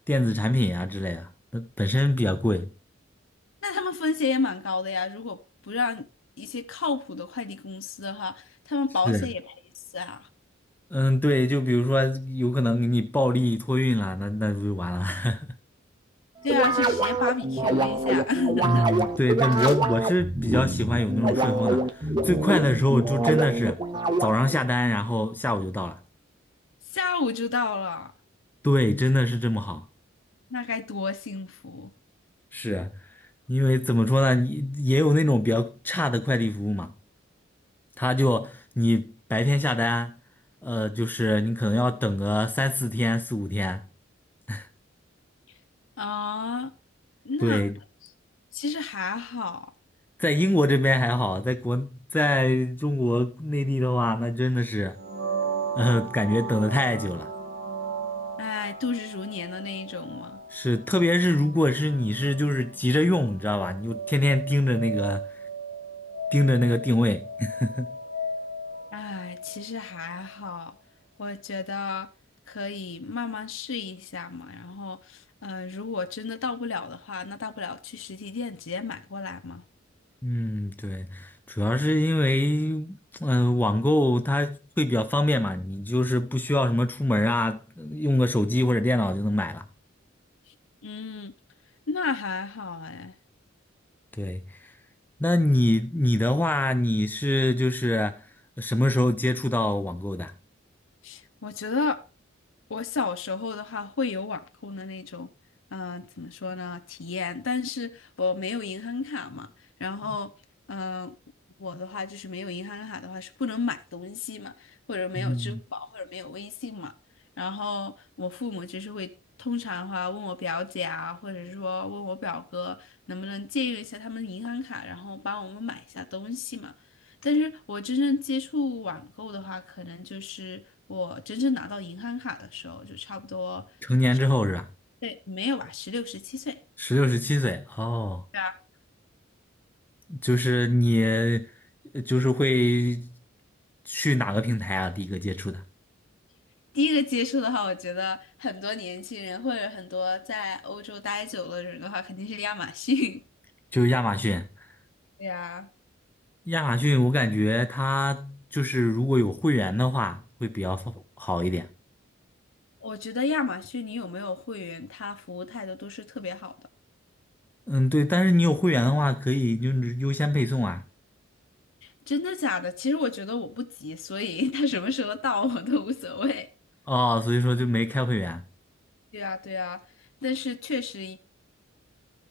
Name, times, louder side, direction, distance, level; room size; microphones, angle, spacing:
voice 1, 0.1-2.7 9.1-9.3 10.9-15.5 18.6-23.8 24.2-26.0 28.6-29.8 32.5-32.9 33.5-36.9 38.0-40.1 40.6-43.9 44.5-44.7 47.4-47.8 50.2-55.0 55.8-57.3 60.5-65.2 66.3-68.0 80.2-89.6 94.2-94.4 95.2-98.2 98.6-100.3 115.1-115.6 133.8-134.7 136.8-138.2 140.1-141.5 141.9-143.1 143.9-145.6 153.7-154.5 156.5-161.7 167.7-170.8 176.9-178.4, left 1 dB, 10° left, 0.5 m, -24 dB
voice 2, 3.6-6.1 6.4-9.5 9.9-10.3 16.4-18.9 26.9-28.1 30.5-31.9 46.0-46.7 47.2-47.6 48.5-49.7 58.4-60.4 68.9-70.8 71.2-72.1 72.5-79.6 90.8-91.3 91.9-93.1 101.0-102.0 102.7-105.3 105.7-109.5 109.8-110.3 110.7-111.1 111.6-114.5 114.9-116.9 117.4-119.1 119.4-126.7 127.2-130.6 130.9-133.7 135.0-136.6 138.3-138.6 146.7-153.2 155.2-155.7 162.8-166.5 172.1-176.5 179.1-179.8 180.2-181.2, left 4 dB, 85° left, 0.8 m, -31 dB
sound 1, 16.5-24.6, right 2 dB, 20° right, 0.7 m, -25 dB
sound 2, 19.3-20.7, left 6 dB, 50° left, 1.5 m, -45 dB
sound 3, 54.9-70.6, right 3 dB, 75° right, 5.0 m, -35 dB
14.5 x 5.0 x 3.5 m
head